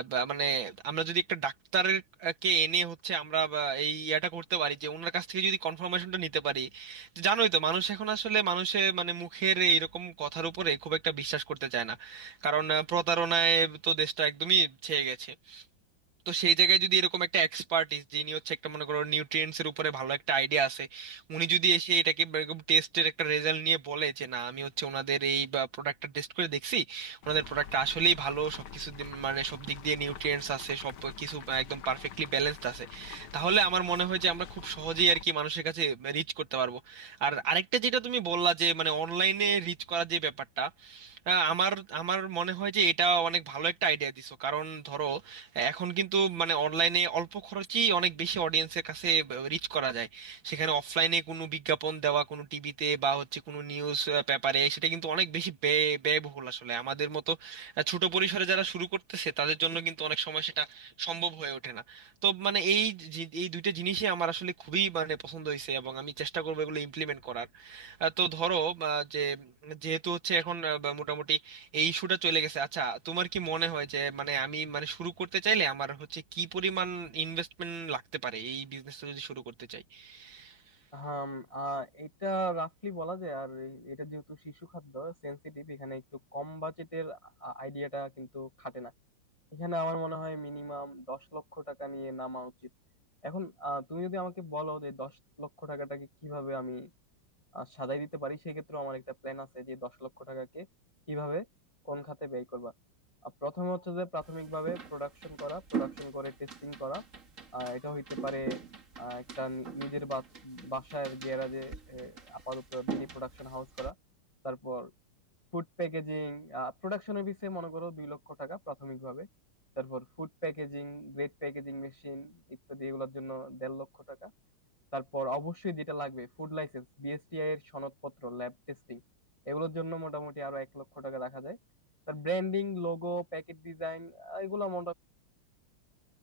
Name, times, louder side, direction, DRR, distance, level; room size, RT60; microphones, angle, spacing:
voice 1, 0.0-15.6 16.3-80.5, right 6 dB, 65° right, 2.4 m, -30 dB
sound 1, 27.2-35.2, left 8 dB, 85° left, 2.1 m, -46 dB
voice 2, 80.9-86.0 86.3-88.9 89.5-92.5 93.2-96.9 97.5-100.7 101.1-101.5 101.8-102.7 103.2-107.0 107.5-108.6 109.0-113.9 114.4-114.9 115.5-119.3 119.8-122.4 122.7-124.3 124.9-129.0 129.4-131.6 132.1-134.9, equal, 20° left, 1.5 m, -37 dB
sound 2, 104.2-113.9, right 5 dB, 40° right, 2.5 m, -43 dB
open air
omnidirectional pair, 2.3 m